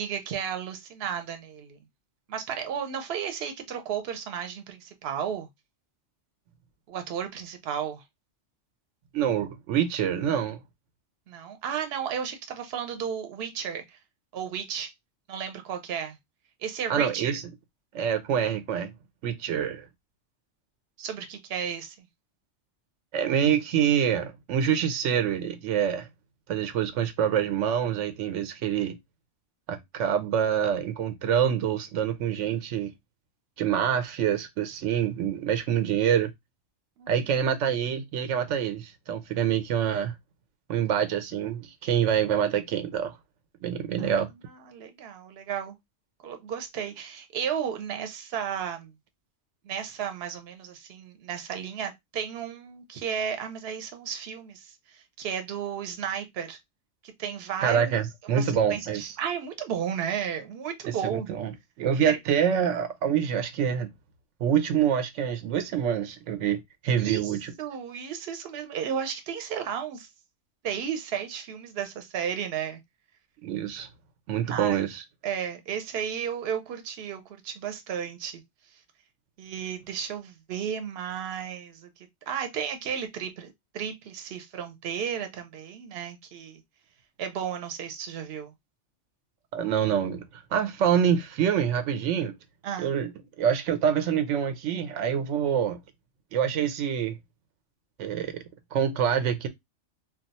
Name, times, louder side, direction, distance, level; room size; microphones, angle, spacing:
voice 1, 0.0-1.8 2.3-5.5 6.9-8.0 11.3-14.0 14.3-14.9 15.3-16.2 16.6-17.4 21.0-22.0 37.0-37.2 44.0-44.1 44.7-45.8 46.2-48.9 49.6-56.6 57.2-61.3 62.1-62.2 67.0-70.1 70.6-72.8 74.5-74.8 75.2-78.4 79.4-81.9 82.3-86.6 87.2-88.5 92.6-92.9, right 8 dB, 65° right, 0.9 m, -33 dB
voice 2, 9.1-10.6 16.9-17.4 17.9-18.9 19.2-19.9 23.1-26.1 26.5-29.0 29.7-32.9 33.6-36.3 37.1-40.1 40.7-43.2 43.6-44.3 57.6-59.1 60.9-61.5 61.8-63.9 64.4-67.5 73.4-73.9 74.3-75.0 89.5-90.2 90.5-92.3 92.8-93.1 93.4-95.8 96.3-97.2 98.0-98.4 98.7-99.5, right 8 dB, 90° right, 0.9 m, -26 dB
2.3 x 2.3 x 3.9 m
omnidirectional pair, 1.2 m